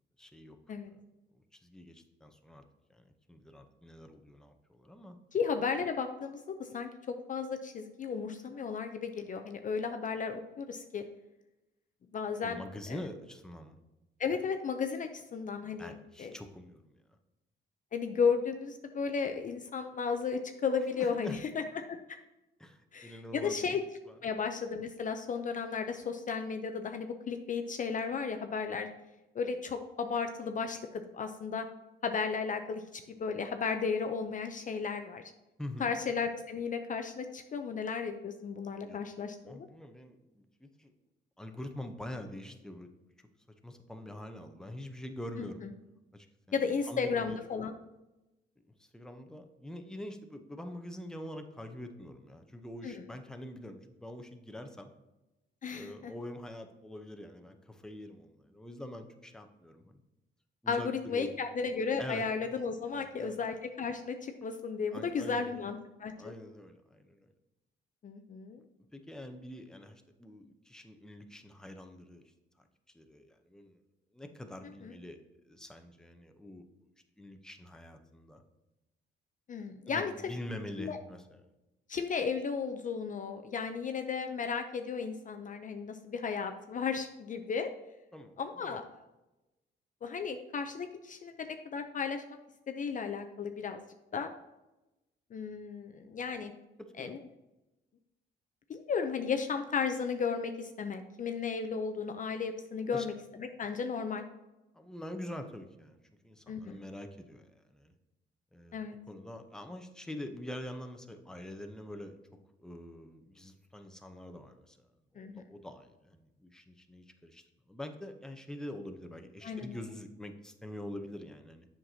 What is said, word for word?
şeyi yok. Evet. O çizgiyi geçtikten sonra artık, yani, kim bilir artık neler oluyor, ne yapıyorlar ama Ki haberlere baktığımızda da sanki çok fazla çizgiyi umursamıyorlar gibi geliyor. Hani, öyle haberler okuyoruz ki bazen, Magazin eee açısından mı? Evet, evet, magazin açısından, Ben hani, hiç eee okumuyorum ya. hani, gördüğümüzde, böyle, insanın ağzı açık kalabiliyor, hani. Ya da İnanılmaz şey ilginç çıkmaya başladı mesela son dönemlerde sosyal medyada da, hani, bu clickbait şeyler var ya, haberler, böyle, çok abartılı başlık atıp aslında haberle alakalı hiçbir, böyle, haber değeri olmayan şeyler var. Hı Bu hı. tarz şeyler de senin yine karşına çıkıyor mu? Neler yapıyorsun bunlarla Ya, ben karşılaştığında? bilmiyorum, benim Twitter algoritmam bayağı değişti ya, böyle, çok saçma sapan bir hâl aldı. Ben hiçbir şey Hı görmüyorum hı. açıkçası, Ya yani. da Tam bir Instagram'da böyle falan. Instagram'da yine yine, işte, bö ben magazin genel olarak takip etmiyorum ya. Çünkü o işi Hımm. ben kendim biliyorum. Çünkü ben o işe girersem, eee, o benim hayatım olabilir, yani. Ben kafayı yerim onunla, yani. O yüzden ben çok şey yapmıyorum, hani, uzak Algoritmayı duruyorum. kendine göre Evet, ayarladın o zaman ki evet. özellikle karşına çıkmasın diye. Bu da Ay güzel bir aynen öyle. mantık bence. Aynen öyle, aynen öyle. Hı hı. Peki, yani, biri, yani, işte, bu kişinin, ünlü kişinin hayranları, işte, takipçileri, yani, böyle, ne Hı kadar hı. bilmeli, eee, sence, hani, o, işte, ünlü kişinin hayatında? Hımm. Ya da Yani, tabii ki bilmemeli kimle mesela? kimle evli olduğunu, yani, yine de merak ediyor insanlar, hani, nasıl bir hayatı var gibi Tamam, ama, güzel. hani, karşıdaki kişinin de ne kadar paylaşmak istediğiyle alakalı birazcık da. Imm, yani, Katılıyorum. emm, bilmiyorum, hani, yaşam tarzını görmek istemek, kiminle evli olduğunu, aile yapısını görmek Mesela. istemek bence normal. Ha, bunlar güzel tabii ki, yani. Çünkü Hı insanlar hı. merak ediyor, yani, hani. Eee, bu Evet. konuda ama, işte, şey de bir yer yandan mesela ailelerini, böyle, çok, ııı, gizli tutan insanlar da var mesela. Hı O da hı. o da ayrı, hani, bu işin içine hiç karıştırmıyorlar. Belki de, yani, şey de olabilir belki eşleri Aynen öyle. gözükmek istemiyor olabilir, yani, hani.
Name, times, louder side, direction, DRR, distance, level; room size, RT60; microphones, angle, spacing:
voice 1, 0.2-0.6 1.3-2.6 2.9-5.2 12.4-13.8 15.6-16.9 20.9-21.4 22.6-23.7 24.1-24.2 35.6-35.9 38.8-39.2 39.4-40.9 41.4-42.9 43.6-45.6 46.1-46.6 46.9-47.4 48.8-54.9 55.7-59.9 60.6-61.4 62.0-62.2 62.9-63.4 64.9-65.7 66.2-67.3 68.9-72.3 72.9-73.8 74.1-75.2 75.4-76.7 77.2-78.4 79.9-81.4 88.1-88.8 96.3-96.5 97.0-97.2 102.9-103.1 104.7-106.0 106.2-107.9 108.5-112.2 112.6-114.8 115.1-121.7, left 1 dB, 5° left, 6 dB, 0.7 m, -45 dB
voice 2, 5.3-6.9 7.3-11.0 12.1-12.6 12.9-13.0 14.2-15.9 16.2-16.3 17.9-21.6 21.9-22.0 22.9-23.8 24.2-28.9 29.3-31.7 32.0-35.2 35.8-39.7 45.4-45.7 46.5-47.7 52.8-53.0 55.6-56.1 60.7-66.3 68.0-68.6 74.8-74.9 79.5-80.3 80.8-81.0 81.9-87.7 88.4-88.8 90.0-92.4 92.7-93.8 94.1-94.3 95.3-96.5 97.0-97.2 98.7-104.2 106.5-106.8 108.7-109.0 115.2-115.4 119.4-119.8, left 5 dB, 40° left, 6 dB, 0.5 m, -34 dB
7.6 x 5.9 x 2.7 m, 1.0 s
cardioid pair, 90°, 20 cm